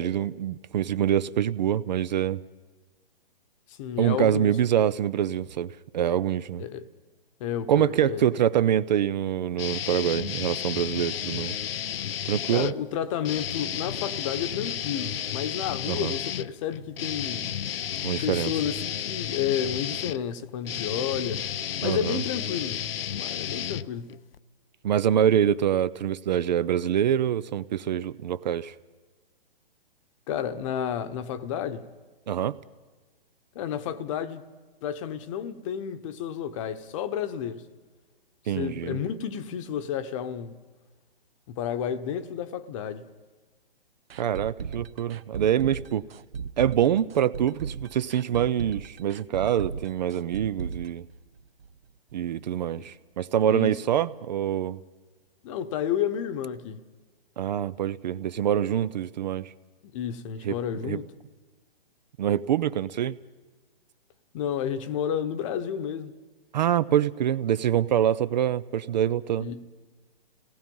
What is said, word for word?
lidam com isso de maneira super de boa, mas é, é Sim, é um caso meio alguns. bizarro assim no Brasil, sabe? É, alguns, né? É, é, eu Como é creio que que é o teu é. tratamento aí no, no, no Paraguai em relação ao brasileiro e tudo mais? Cara, Tranquilo? o tratamento na faculdade é tranquilo, mas na rua Aham. você percebe que tem Uma pessoas diferença. assim que é uma indiferença quando te olha, mas é bem Aham. tranquilo, mas é bem tranquilo. Mas a maioria aí da tua, tua universidade é brasileiro ou são pessoas lo- locais? Cara, na, na faculdade, Aham. cara, na faculdade praticamente não tem pessoas locais, só brasileiros. Você, é Entendi. muito difícil você achar um, um paraguaio dentro da faculdade. Caraca, que loucura. Mas daí, mas, tipo, é bom pra tu porque, tipo, você se sente mais, mais em casa, tem mais amigos e, e tudo mais. Mas você tá morando aí Isso. só? Ou... Não, tá eu e a minha irmã aqui. Ah, pode crer. Daí vocês moram juntos e tudo mais. Isso, a gente Re, mora re, junto. numa república, não sei? Não, a gente mora no Brasil mesmo. Ah, pode crer. Daí vocês vão pra lá só pra, pra estudar e voltar. E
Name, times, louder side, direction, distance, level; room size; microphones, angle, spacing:
voice 1, 0.0-2.4 4.0-6.6 7.7-11.5 12.2-12.7 15.9-16.1 18.0-18.5 21.8-22.2 24.8-28.7 32.3-32.6 38.5-39.0 44.2-46.1 46.6-51.1 52.1-54.8 57.4-59.5 60.4-60.6 60.8-61.0 62.2-63.2 66.5-69.5, right 10 dB, 45° right, 0.6 m, -25 dB
voice 2, 3.7-4.6 6.6-6.9 7.4-8.2 12.5-17.5 18.2-21.5 21.8-24.1 30.3-31.9 33.5-34.4 34.8-37.6 38.6-40.6 41.5-43.0 53.5-53.7 55.4-56.8 59.9-61.0 64.3-66.1 69.4-69.7, left 9 dB, 30° left, 1.1 m, -31 dB
sound 1, 9.6-12.7 13.2-24.4, left 9 dB, 70° left, 0.7 m, -32 dB
sound 2, 44.1-51.8 52.1-52.2 52.6-52.7, right 6 dB, 75° right, 0.9 m, -36 dB
28.5 x 18.5 x 5.4 m
hypercardioid pair, 145°, 30 cm